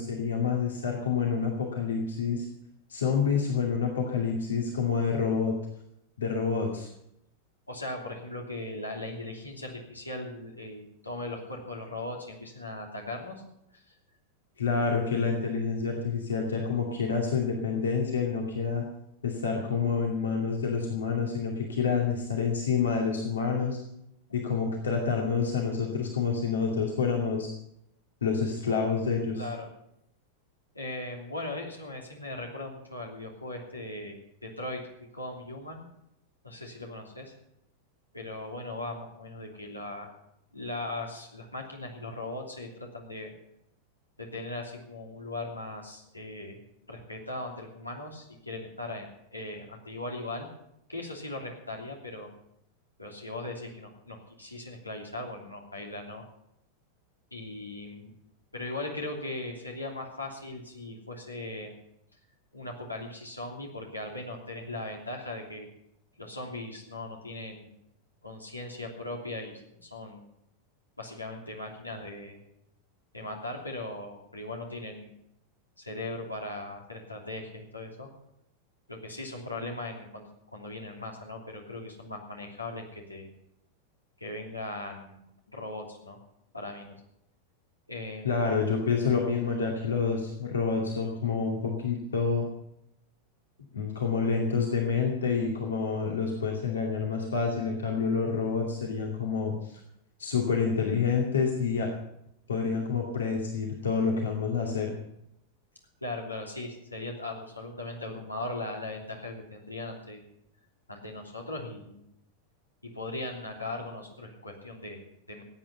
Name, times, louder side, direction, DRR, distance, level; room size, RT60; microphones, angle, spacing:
voice 1, 0.0-2.4 2.9-5.6 6.2-6.9 8.7-8.8 14.6-18.9 19.2-23.8 24.3-27.5 28.2-29.4 88.2-92.5 93.7-99.8 100.2-101.9 102.5-104.9, left 5 dB, 70° left, 0 dB, 2.4 m, -28 dB
voice 2, 7.7-13.4 13.7-13.9 29.3-29.7 30.7-34.1 34.4-34.9 35.1-35.9 36.4-37.3 38.1-40.1 40.5-43.3 44.2-46.6 46.9-50.5 50.9-52.3 53.0-56.2 57.3-58.1 58.5-61.7 62.5-65.7 66.2-67.7 68.2-70.3 71.0-72.4 73.1-75.1 75.8-78.1 78.9-83.3 84.2-86.2 86.5-86.9 87.9-88.4 106.0-110.2 110.9-112.0 112.9-115.4, left 2 dB, 85° left, -1 dB, 2.9 m, -39 dB
16.5 x 9.1 x 7.1 m, 0.80 s
figure-of-eight pair, 90°, 0 cm